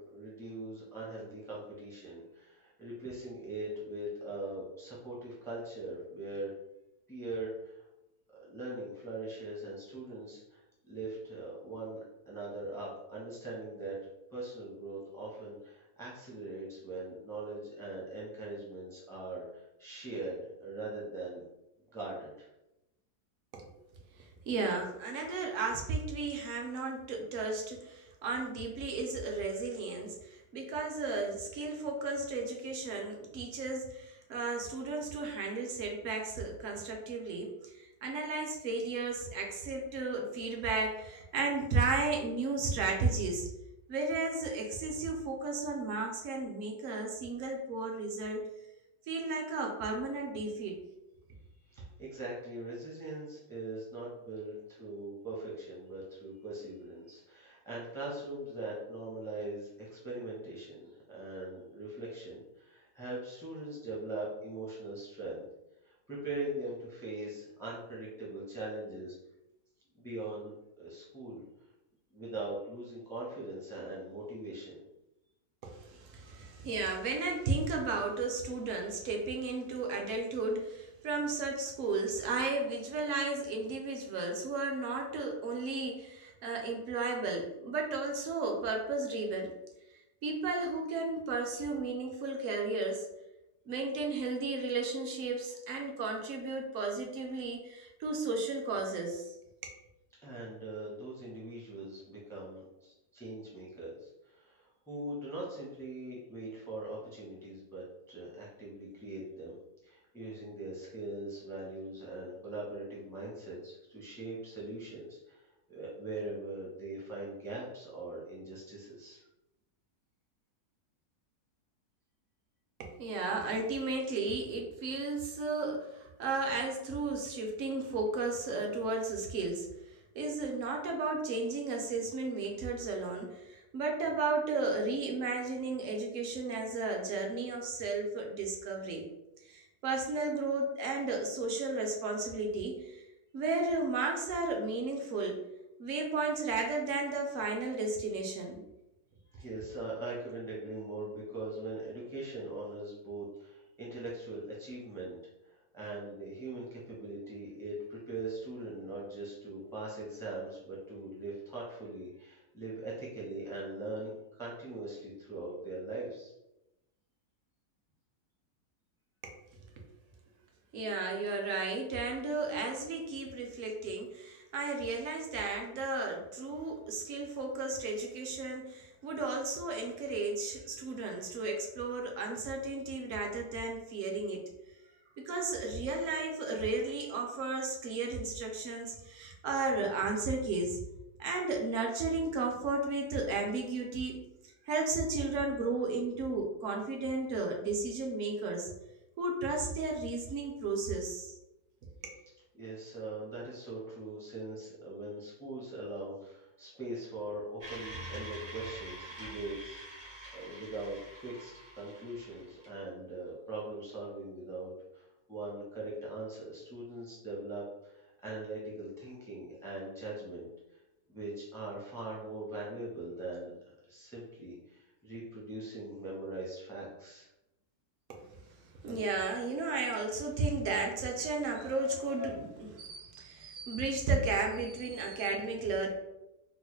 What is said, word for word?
reduce unhealthy competition, replacing it with a supportive culture where peer uh, learning flourishes and students lift uh, one another up, understanding that personal growth often accelerates when knowledge and encouragements are shared rather than guarded. Yeah, another aspect we have not t- touched on deeply is resilience because uh, skill focused education teaches uh, students to handle setbacks uh, constructively, analyze failures, accept uh, feedback, and try new strategies. Whereas excessive focus on marks can make a single poor result feel like a permanent defeat. Exactly, resilience is not built through perfection but through perseverance. And classrooms that normalize experimentation and reflection help students develop emotional strength, preparing them to face unpredictable challenges beyond uh, school without losing confidence and motivation. Yeah, when I think about a student stepping into adulthood from such schools, I visualize individuals who are not uh, only uh, employable but also purpose driven. People who can pursue meaningful careers, maintain healthy relationships, and contribute positively to social causes. And uh, those individuals become change makers who do not simply wait for opportunities but uh, actively create them, using their skills, values, and collaborative mindsets to shape solutions wh- wherever they find gaps or injustices. Yeah, ultimately, it feels uh, uh, as through shifting focus uh, towards skills is not about changing assessment methods alone, but about uh, reimagining education as a journey of self discovery, personal growth, and uh, social responsibility, where uh, marks are meaningful waypoints rather than the final destination. Yes, I, I couldn't agree more because when education honors both intellectual achievement and human capability, it prepares students not just to pass exams but to live thoughtfully, live ethically, and learn continuously throughout their lives. Yeah, you are right. And uh, as we keep reflecting, I realize that the true skill focused education would also encourage students to explore uncertainty rather than fearing it. Because real life rarely offers clear instructions or answer keys, and nurturing comfort with ambiguity helps the children grow into confident uh, decision makers who trust their reasoning process. Yes, uh, that is so true since uh, when schools allow space for open ended questions, debates uh, without fixed conclusions, and uh, problem solving without one correct answer, students develop analytical thinking and judgment, which are far more valuable than uh, simply reproducing memorized facts. Yeah, you know, I also think that such an approach could bridge the gap between academic learning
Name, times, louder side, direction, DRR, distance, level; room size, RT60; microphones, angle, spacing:
voice 1, 0.0-6.5 7.1-7.9 8.3-14.0 14.3-21.4 21.9-22.5 51.7-65.4 65.8-69.2 69.9-71.4 72.1-74.9 100.2-109.6 109.8-115.4 115.7-119.3 149.3-155.2 155.4-166.3 202.6-211.5 211.8-220.8 221.1-223.6 223.8-227.3, right 2 dB, 5° left, -5 dB, 0.4 m, -41 dB
voice 2, 24.5-37.5 37.7-43.5 43.9-48.4 49.1-50.8 75.6-89.5 90.2-93.1 93.7-99.4 122.8-129.7 130.1-139.0 139.5-143.0 143.3-145.4 145.8-148.6 169.8-169.9 170.7-184.4 185.2-190.8 191.2-194.2 194.6-198.7 199.2-201.3 228.1-228.2 228.6-235.9, right 3 dB, 60° right, 1 dB, 0.9 m, -34 dB
sound 1, 207.6-212.7, right 1 dB, 45° right, 0.6 m, -46 dB
3.8 x 2.1 x 3.1 m, 0.92 s
omnidirectional pair, 1.7 m